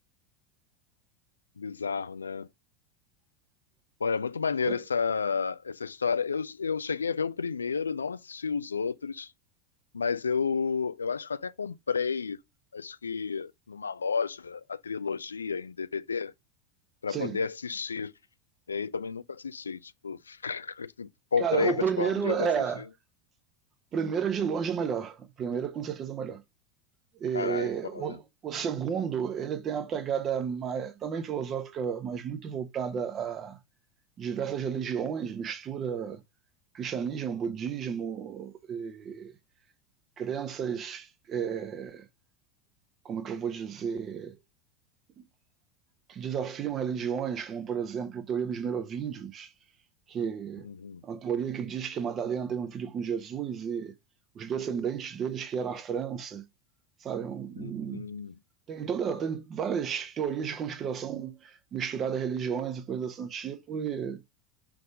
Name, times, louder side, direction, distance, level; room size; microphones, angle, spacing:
voice 1, 1.6-2.5 4.0-9.3 9.9-12.4 12.7-16.3 17.0-18.1 18.7-22.6 27.3-28.2 50.6-51.0 57.6-58.4, left 5 dB, 80° left, 0.3 m, -31 dB
voice 2, 17.1-17.4 21.4-22.8 23.9-26.4 27.2-33.6 34.2-36.2 36.7-39.3 40.2-42.1 43.0-44.3 45.2-45.3 46.1-49.5 50.1-50.7 51.0-53.9 54.3-56.5 57.0-58.1 58.7-64.2, right 7 dB, 35° right, 1.1 m, -32 dB
5.3 x 3.8 x 4.8 m
figure-of-eight pair, 80°, 0 cm